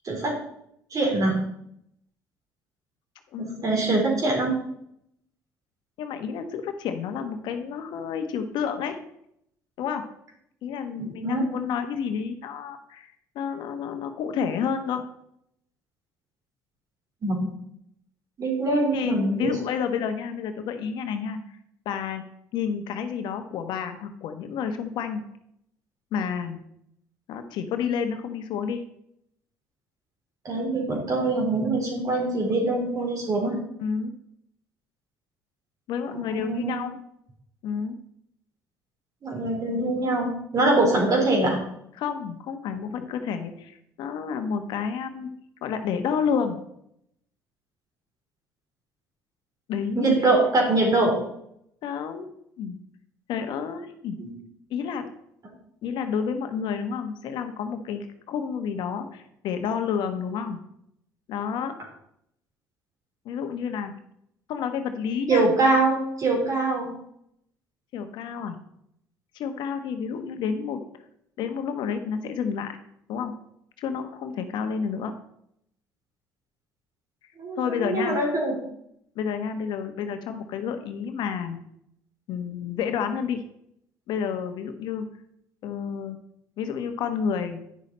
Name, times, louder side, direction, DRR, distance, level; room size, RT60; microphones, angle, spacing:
voice 1, 0.0-0.4 0.9-1.4 3.4-4.5 11.0-11.4 17.2-17.5 18.4-19.6 30.4-33.5 36.1-36.8 39.2-41.6 50.0-51.1 54.2-54.3 65.3-66.9 77.4-78.6, right 2 dB, 45° right, 1 dB, 4.1 m, -23 dB
voice 2, 3.3-3.9 6.0-9.0 9.8-10.0 10.6-15.0 18.9-21.4 21.8-22.2 22.5-25.2 26.1-26.6 27.3-28.8 33.8-34.1 35.9-37.0 37.6-38.0 42.0-45.3 45.6-46.6 49.7-50.1 51.8-52.3 52.6-52.8 53.3-54.2 54.7-55.0 55.8-60.6 61.3-61.7 63.2-63.9 64.5-65.5 67.9-68.6 69.3-70.8 71.4-72.8 73.1-73.3 73.8-75.1 77.6-78.2 79.1-81.6 82.3-83.4 84.1-85.1 85.6-86.2 86.6-87.6, left 7 dB, 70° left, 7 dB, 1.2 m, -30 dB
9.7 x 6.6 x 4.2 m, 0.73 s
supercardioid pair, 70°, 8 cm